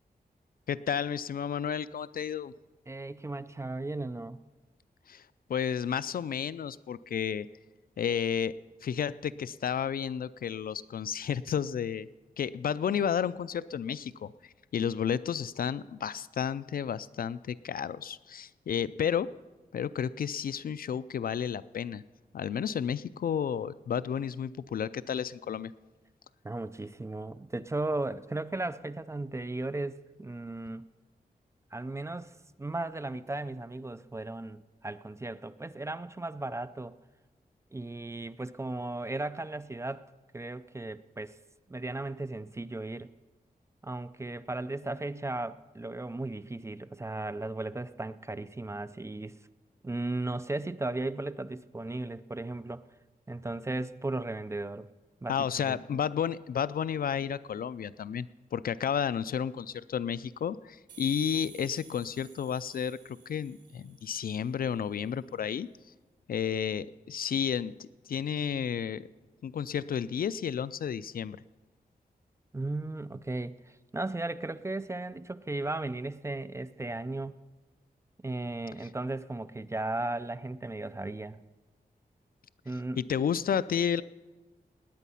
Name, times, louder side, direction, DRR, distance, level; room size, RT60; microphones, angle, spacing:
voice 1, 0.7-2.5 5.1-5.2 5.5-7.5 8.0-8.5 8.8-12.1 12.4-19.3 19.7-22.0 22.3-25.7 55.3-58.3 58.5-65.7 66.3-69.1 69.4-71.4 83.0-84.0, left 8 dB, 65° left, 18 dB, 0.4 m, -32 dB
voice 2, 2.9-4.4 26.4-30.8 31.7-36.9 37.7-40.0 40.3-41.4 41.7-43.1 43.8-49.4 49.8-52.8 53.3-54.9 55.2-55.8 72.5-77.4 78.2-81.4 82.7-83.0, right 2 dB, 20° right, 14 dB, 0.4 m, -36 dB
sound 1, 60.9-64.5, right 7 dB, 60° right, 3.4 m, -53 dB
19.0 x 9.1 x 5.6 m, 1.2 s
wide cardioid pair, 95°, 16 cm